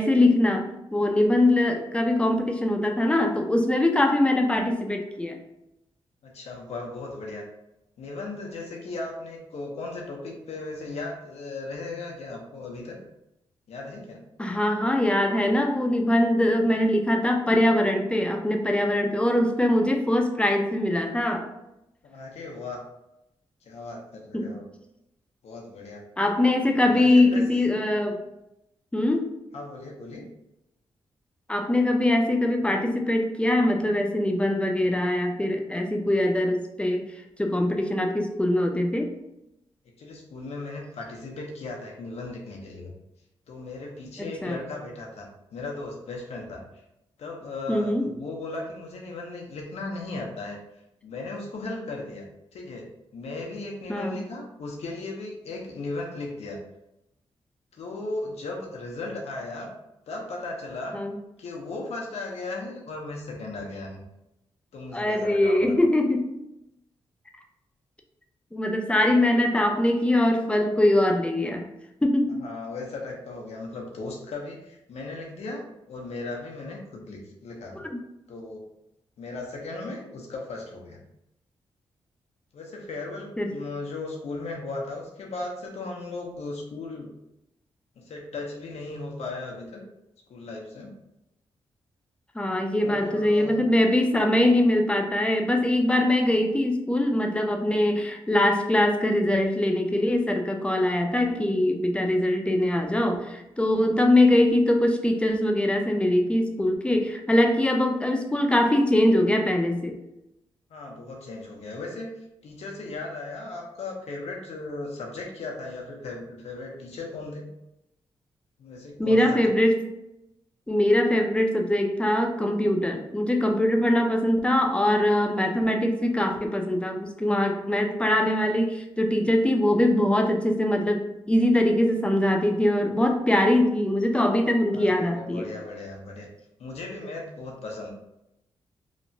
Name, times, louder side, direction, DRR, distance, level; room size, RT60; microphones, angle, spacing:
voice 1, 0.0-5.4 14.4-21.5 24.3-24.6 26.2-28.2 28.9-29.3 31.5-37.1 37.4-39.1 44.2-44.6 47.7-48.1 53.9-54.2 60.9-61.1 64.9-66.3 68.5-71.7 72.0-72.4 77.8-78.0 83.4-83.5 92.4-110.0 119.0-119.8 120.7-135.5, left 1 dB, 10° left, 3 dB, 0.5 m, -22 dB
voice 2, 6.2-7.4 8.0-13.0 13.7-14.2 22.0-22.8 23.6-24.6 25.4-26.0 26.9-27.5 29.5-30.3 39.8-42.9 43.5-46.6 47.2-50.6 51.0-52.3 52.5-56.6 57.7-59.7 60.1-61.0 61.4-64.0 64.7-65.7 72.4-77.9 78.3-78.6 79.2-81.0 82.5-87.1 88.0-89.8 90.3-90.9 92.8-93.6 110.7-112.1 112.4-117.5 118.6-119.4 119.7-119.8 134.7-136.3 136.6-137.9, left 2 dB, 75° left, 0 dB, 0.6 m, -36 dB
2.9 x 2.1 x 2.6 m, 0.87 s
cardioid pair, 60°, 11 cm